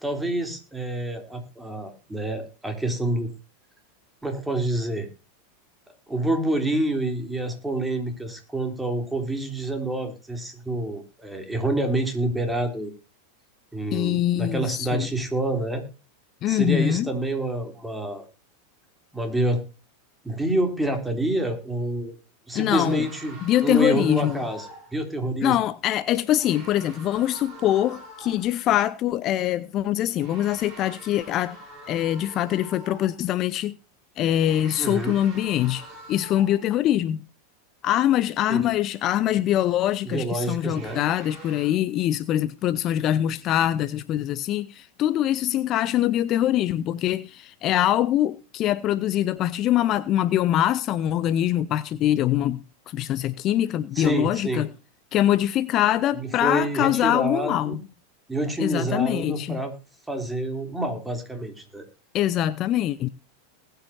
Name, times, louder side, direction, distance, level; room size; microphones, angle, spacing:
voice 1, 0.0-3.3 4.2-5.1 6.1-12.9 13.7-15.8 16.5-18.2 19.1-19.6 20.2-22.2 22.5-24.7 24.9-25.6 34.8-35.2 38.5-38.6 40.0-41.0 54.0-54.6 56.2-57.8 58.3-59.7 60.1-61.8, right 1 dB, 5° right, 3.1 m, -27 dB
voice 2, 13.9-15.1 16.4-17.1 22.5-23.1 23.4-24.4 25.4-31.6 31.9-33.8 34.2-37.2 37.8-54.7 55.1-57.8 58.6-59.6 62.1-63.1, left 12 dB, 40° left, 0.6 m, -23 dB
sound 1, 22.6-25.0 26.1-28.6 29.9-33.2 34.2-36.9 40.4-41.7, right 2 dB, 40° right, 7.2 m, -45 dB
20.0 x 9.2 x 2.7 m
figure-of-eight pair, 90°, 0 cm